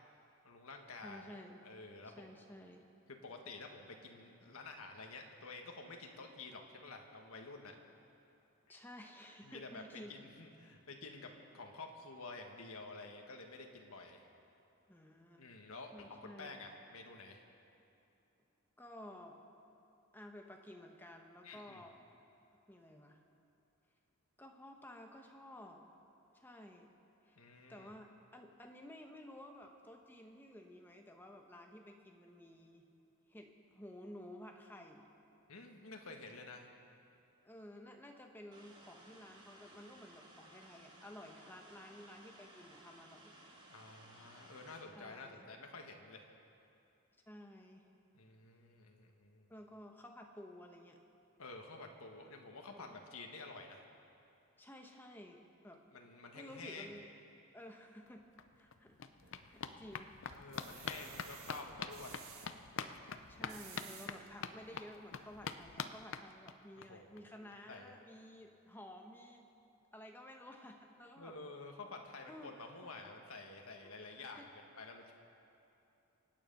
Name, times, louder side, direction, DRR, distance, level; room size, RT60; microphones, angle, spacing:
voice 1, 0.4-1.4 1.6-2.4 3.1-7.7 8.7-8.8 9.4-9.8 10.1-14.3 15.4-17.4 21.4-21.8 27.4-27.9 35.5-36.7 43.7-46.2 48.1-49.5 51.4-53.8 55.9-56.9 60.3-62.2 66.8-67.9 71.2-75.1, left 3 dB, 75° left, 3 dB, 1.5 m, -50 dB
voice 2, 1.0-1.6 2.1-2.9 8.7-10.3 14.9-15.5 15.9-16.6 18.8-19.4 20.1-22.0 22.7-23.2 24.4-25.9 26.3-26.9 27.2-27.4 27.7-32.9 33.3-35.1 37.4-43.4 44.9-45.5 47.3-47.9 49.5-51.0 52.7-53.0 54.6-55.8 56.3-57.1 57.5-58.3 58.6-59.0 59.5-60.1 63.3-69.5 69.9-71.4 72.3-72.6 73.8-74.5, left 1 dB, 10° left, 3 dB, 1.0 m, -53 dB
sound 1, 38.5-44.8, right 1 dB, 20° right, 1.5 m, -59 dB
sound 2, 58.1-58.2 58.4-66.9 67.2-67.3 67.5-67.6 67.9-68.0, left 6 dB, 60° left, 0.6 m, -46 dB
sound 3, 59.2-59.8 60.3-62.5 63.3-64.1 64.7-64.8 65.1-65.2, right 7 dB, 80° right, 1.5 m, -54 dB
24.0 x 9.2 x 5.4 m, 2.8 s
head